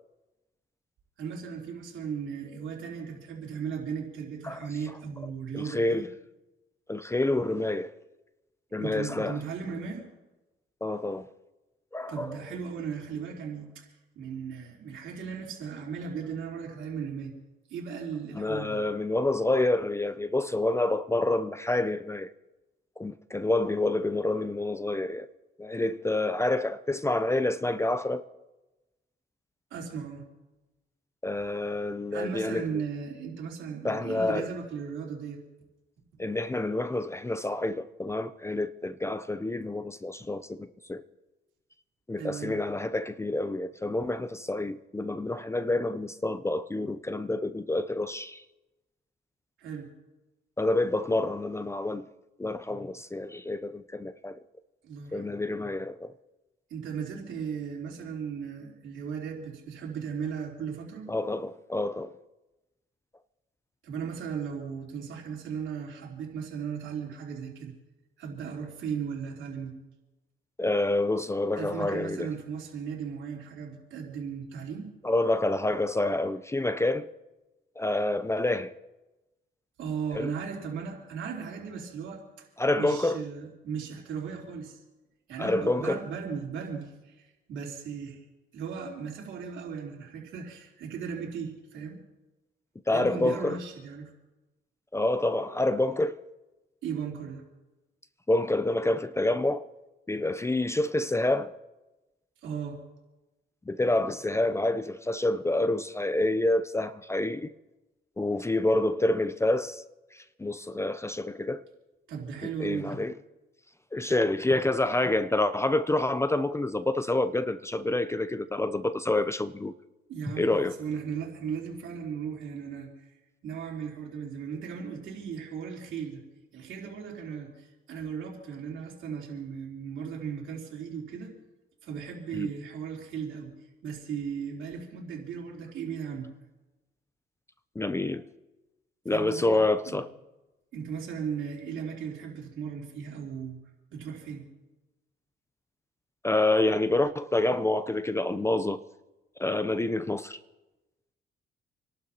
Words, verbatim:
هل مثلا في مثلا هواية تانية انت بتحب تعملها بجانب تربية الحيوانات او الرياضة وكده؟ الخيل الخيل والرماية، انت رماية انت سلاح. متعلم رماية؟ اه طبعا. طب ده حلو قوي. انا خلي بالك يعني من من الحاجات اللي انا نفسي اعملها بجد ان انا برضك اتعلم الرماية. ايه بقى ال- الحوار ده؟ انا من وانا صغير يعني، بص هو انا بتمرن لحالي رماية. كنت كان والدي هو اللي بيمرني من وانا صغير يعني. عيلة آه، عارف تسمع عن عيلة اسمها الجعفرة؟ اسمع اه. آه، هل ال- دي مثلا عيلة. انت مثلا ايه اللي فاحنا جذبك للرياضة ديت؟ ان احنا من واحنا احنا صعيدة، تمام. عيلة الجعفرة دي اللي هو نسل اشراف سيدنا الحسين، ايوه ايوه. متقسمين على حتت كتير قوي يعني. فالمهم احنا في الصعيد لما بنروح هناك دايما بنصطاد بقى طيور والكلام ده ببندقات الرش. حلو. فانا بقيت بتمرن انا مع والدي الله يرحمه، بس يعني بقيت بنكمل حالي الله في يرحمه. نادي رماية طبعا. انت ما زلت مثلا الهواية ديت بت- بتحب تعملها كل فترة؟ اه طبعا، اه طبعا. طب انا مثلا لو تنصحني مثلا ان انا حبيت مثلا ان انا اتعلم حاجة زي كده، ابدا اروح فين ولا اتعلم ايه؟ آه بص هقول لك هل في على مكان حاجة مثلا جديدة. في مصر نادي معين حاجة بتقدم تعليم؟ هقول لك على حاجة صايعة قوي في مكان، آه ملاهي. اه حلو. انا عارف. طب ما انا انا عارف الحاجات دي بس اللي هو عارف مش بونكر؟ مش احترافية خالص. يعني انا عارف ب- بر- بونكر؟ برمي برمي بس اللي هو مسافة قريبة قوي. يعني انا كده انا كده رميت ايه فاهم؟ انت تقريبا عارف بيقرا بونكر؟ رش دي عارف. اه طبعا عارف بونكر. ايه بانكر ده؟ بونكر ده مكان في التجمع، بيبقى فيه، شفت السهام؟ اه بتلعب بالسهام عادي في الخشب بأروس حقيقية بسهم حقيقي. وفي برضه بترمي الفاس، نص خشبة كده طب ده حلو قوي بتقيم ده. عليه. شادي فيها كذا حاجة. انت لو حابب تروح عامة ممكن نظبطها سوا بجد، انت شاب رايق كده كده، تعالى نظبطها سوا يا باشا ونروح. يا ايه عم رأيك؟ خلصانه. احنا لا احنا لازم فعلا نروح. يعني انا ناوي اعمل الحوار ده من زمان. وانت كمان قلت لي حوار الخيل ده. الخيل ده برضك انا انا جربته. يعني انا اصلا عشان من- برضك من مكان صعيدي وكده، فبحب مم. حوار الخيل ده قوي. بس بقالي في مده كبيره برضك ايه بعيد عنه. جميل. لا فانت بس برضك هو بصراحة انت مثلا ايه الاماكن اللي بتحب تتمرن فيها او بتروح فين؟ آه يعني بروح التجمع كده كده، الماظة، آه مدينة نصر.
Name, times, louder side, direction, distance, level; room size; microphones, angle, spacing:
voice 1, 1.2-6.1 8.8-10.1 12.1-13.9 14.1-17.3 17.7-18.8 29.7-30.2 32.1-35.4 42.2-42.6 49.6-49.9 54.8-55.3 56.7-61.0 63.8-67.7 68.2-69.7 71.5-74.9 79.8-82.5 82.8-84.8 85.3-88.2 88.5-92.0 92.9-94.1 96.8-97.4 102.4-102.8 112.1-113.0 120.1-122.9 123.4-126.2 126.5-131.3 131.8-133.5 133.8-136.3 139.1-139.6 139.9-140.0 140.7-143.6 143.9-144.4, right 6 dB, 75° right, 3.4 m, -36 dB
voice 2, 5.5-6.1 6.9-7.9 8.7-9.4 10.8-11.3 11.9-12.4 18.4-22.3 23.0-25.3 25.6-28.2 31.2-32.6 33.8-34.5 36.2-41.0 42.1-48.4 50.6-52.1 52.4-54.4 55.1-56.1 61.1-62.1 70.6-72.3 75.0-77.1 77.8-78.7 80.1-80.3 82.6-83.3 85.4-86.0 92.9-93.6 94.9-96.2 98.3-99.6 100.1-101.5 103.7-107.5 108.2-109.8 110.1-111.6 112.6-113.1 113.9-119.7 120.4-120.8 132.3-132.5 137.8-138.2 139.1-140.1 146.2-148.8 149.4-150.4, left 2 dB, 15° left, 0.5 m, -28 dB
28.0 x 12.0 x 2.8 m
cardioid pair, 90°, 20 cm